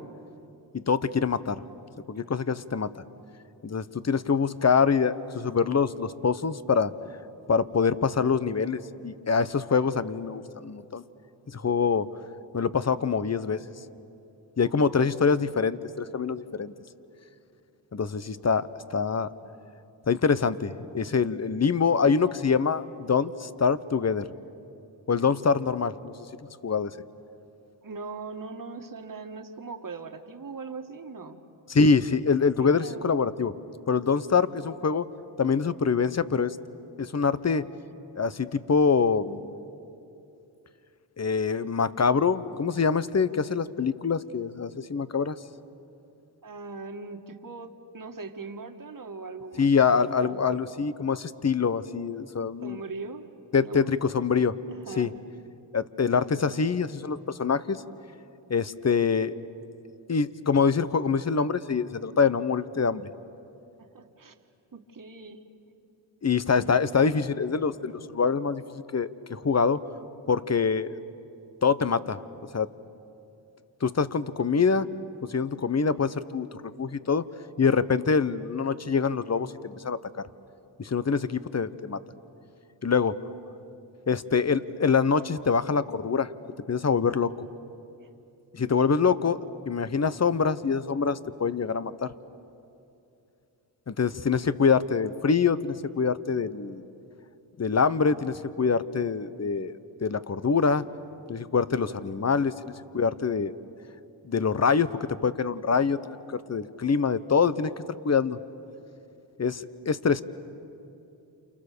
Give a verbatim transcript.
y todo te quiere matar. O sea, cualquier cosa que haces te mata. Entonces tú tienes que buscar y subir los, los pozos para, para poder pasar los niveles. Y a estos juegos a mí me gustan un montón. Ese juego me lo he pasado como diez veces. Y hay como tres historias diferentes, tres caminos diferentes. Entonces sí está, está, está interesante. Es el, el Limbo. Hay uno que se llama Don't Starve Together. O el Don't Starve normal. No sé si lo has jugado ese. No, no, no me suena. ¿No es como colaborativo o algo así? No. Sí, sí. El, el Together sí es colaborativo. Pero el Don't Starve es un juego también de supervivencia, pero es, es un arte así tipo... Eh, macabro. ¿Cómo se llama este que hace las películas que hace así macabras? Um, tipo, no sé, Tim Burton o algo. Sí, algo así, como ese estilo así. O sea, ¿sombrío? Tétrico, sombrío. Ajá. Sí. El arte es así, así son los personajes. Este y como dice el juego, como dice el nombre, se, se trata de no morirte de hambre. Y está, está, está difícil, es de los, de los survivals más difíciles que, que he jugado, porque todo te mata. O sea, tú estás con tu comida, consiguiendo tu comida, puede ser tu, tu refugio y todo, y de repente el, una noche llegan los lobos y te empiezan a atacar. Y si no tienes equipo, te, te matan. Y luego, este, el, en las noches se te baja la cordura, y te empiezas a volver loco. Y si te vuelves loco, imaginas sombras, y esas sombras te pueden llegar a matar. Entonces tienes que cuidarte del frío, tienes que cuidarte del, del hambre, tienes que cuidarte de, de, de la cordura, tienes que cuidarte de los animales, tienes que cuidarte de, de los rayos, porque te puede caer un rayo, tienes que cuidarte del clima, de todo, tienes que estar cuidando. Es estrés.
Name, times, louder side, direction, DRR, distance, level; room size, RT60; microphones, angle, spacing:
voice 1, 0.7-1.6 2.1-3.0 3.6-6.9 7.5-11.0 11.5-12.1 12.5-13.6 14.6-16.7 17.9-19.3 20.1-24.2 25.1-26.1 26.6-27.0 31.7-33.5 33.9-35.0 35.4-36.6 37.0-37.7 38.2-39.6 41.2-45.4 49.6-52.8 53.5-54.5 55.0-55.1 55.7-57.8 58.5-59.3 60.1-63.1 66.2-68.6 68.9-69.8 70.3-71.0 71.6-72.2 72.5-72.7 73.8-74.9 75.2-76.5 76.8-77.3 77.6-80.0 80.8-82.0 82.8-83.2 84.1-86.3 86.7-87.3 88.5-92.1 93.9-96.8 97.6-99.7 100.0-100.9 101.3-103.5 104.3-107.7 108.0-108.4 109.4-110.2, left 5 dB, 35° left, 15 dB, 1.1 m, -25 dB
voice 2, 14.6-15.3 27.8-31.4 32.6-33.1 34.4-34.5 46.4-50.6 52.6-53.9 54.7-55.2 63.8-64.4 64.7-65.4 66.5-66.8 88.0-88.1, right 4 dB, 45° right, 5 dB, 2.1 m, -41 dB
29.0 x 28.5 x 6.9 m, 2.7 s
supercardioid pair, 50°, 47 cm